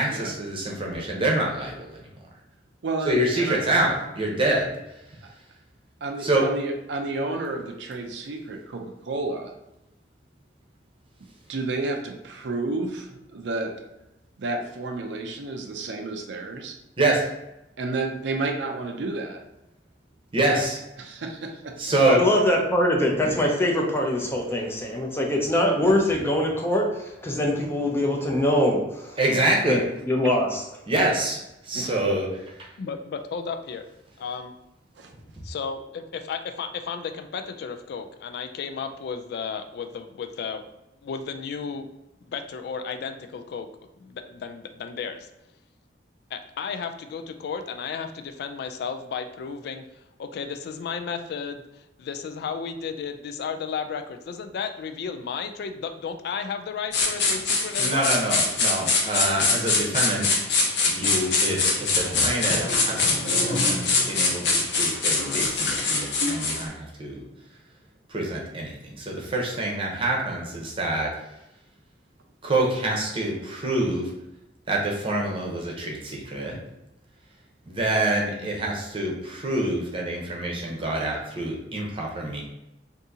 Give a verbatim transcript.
access to this information, they're not liable anymore. Well, so your secret's out, you're dead. On the, so, on the, on the owner of the trade secret, Coca-Cola, do they have to prove that that formulation is the same as theirs? Yes. And then they might not want to do that. Yes. So I love that part of it. That's my favorite part of this whole thing, Sam. It's like it's not worth it going to court because then people will be able to know exactly you lost. Yes. So, but but hold up here. Um, so if, if I if I if I'm the competitor of Coke and I came up with the with the with the with the new better or identical Coke than than theirs, I have to go to court and I have to defend myself by proving, okay, this is my method, this is how we did it, these are the lab records. Doesn't that reveal my trade? Don't I have the right for a trade secret? No, no, no, no. Uh, as a defendant, you, if, if the plaintiff has been able to prove their case, you don't have to present anything. So the first thing that happens is that Coke has to prove that the formula was a trade secret. Then it has to prove that the information got out through improper means.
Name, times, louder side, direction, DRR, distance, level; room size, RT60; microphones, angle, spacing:
voice 1, 0.0-2.0 3.1-4.7 6.2-6.5 17.0-17.3 20.3-20.8 21.8-22.3 29.2-29.8 30.9-32.3 57.8-60.3 60.9-67.3 68.1-71.1 72.4-74.1 74.7-76.6 77.7-82.4, right 1 dB, 30° right, -2 dB, 0.8 m, -26 dB
voice 2, 2.8-3.6 6.0-9.5 11.5-13.7 14.4-16.8 17.8-19.4 21.0-21.8 29.3-29.5 30.2-30.4 31.7-31.9 35.0-35.1, right 3 dB, 80° right, 3 dB, 0.5 m, -31 dB
voice 3, 22.1-29.1 29.7-30.6, left 1 dB, 15° left, 0 dB, 0.5 m, -23 dB
voice 4, 32.8-33.9 34.2-34.5 35.4-40.6 41.0-41.9 42.3-43.7 44.0-45.3 46.3-49.8 50.2-58.1, left 6 dB, 65° left, 7 dB, 0.3 m, -33 dB
sound 1, 56.9-66.7, left 3 dB, 80° left, 0.8 m, -23 dB
2.7 x 2.7 x 3.6 m, 0.89 s
head